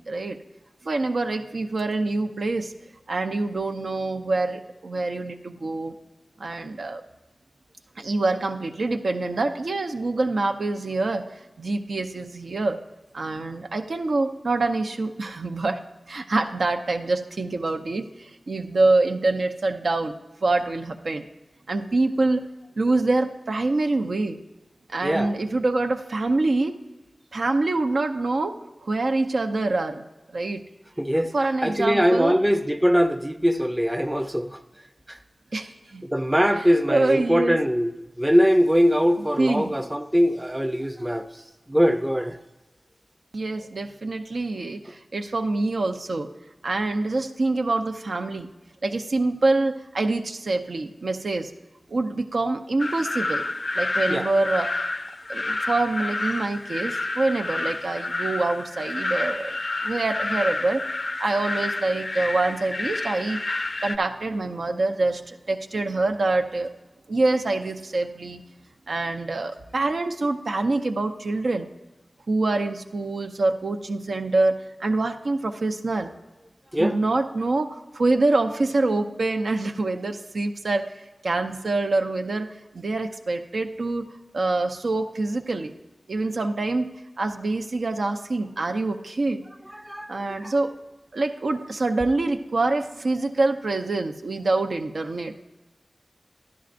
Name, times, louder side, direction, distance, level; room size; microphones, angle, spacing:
voice 1, 0.1-0.4 0.8-2.7 3.1-6.0 6.4-7.0 8.0-11.3 11.6-12.8 13.1-15.8 16.1-21.3 21.7-22.4 22.8-24.4 24.9-26.8 27.3-30.0 30.3-30.6 31.1-32.4 35.5-36.0 36.6-37.6 39.4-39.7 43.3-46.3 46.6-48.5 48.8-51.5 51.9-53.4 53.7-54.9 55.3-59.5 59.8-60.8 61.2-63.4 63.8-66.7 67.1-68.4 68.9-71.7 72.3-76.1 76.8-82.5 82.7-84.1 84.3-85.7 86.1-86.9 87.2-89.4 90.1-90.7 91.1-95.3, right 2 dB, 70° right, 0.6 m, -25 dB
voice 2, 25.0-25.3 31.0-31.3 31.6-34.6 35.1-35.2 36.0-41.3 41.7-42.4 54.0-54.3 55.4-55.5 76.7-77.0 89.7-90.5, equal, 10° right, 0.5 m, -22 dB
sound 1, 52.8-64.0, left 2 dB, 50° left, 0.4 m, -29 dB
12.5 x 10.5 x 2.5 m
wide cardioid pair, 65°, 0 cm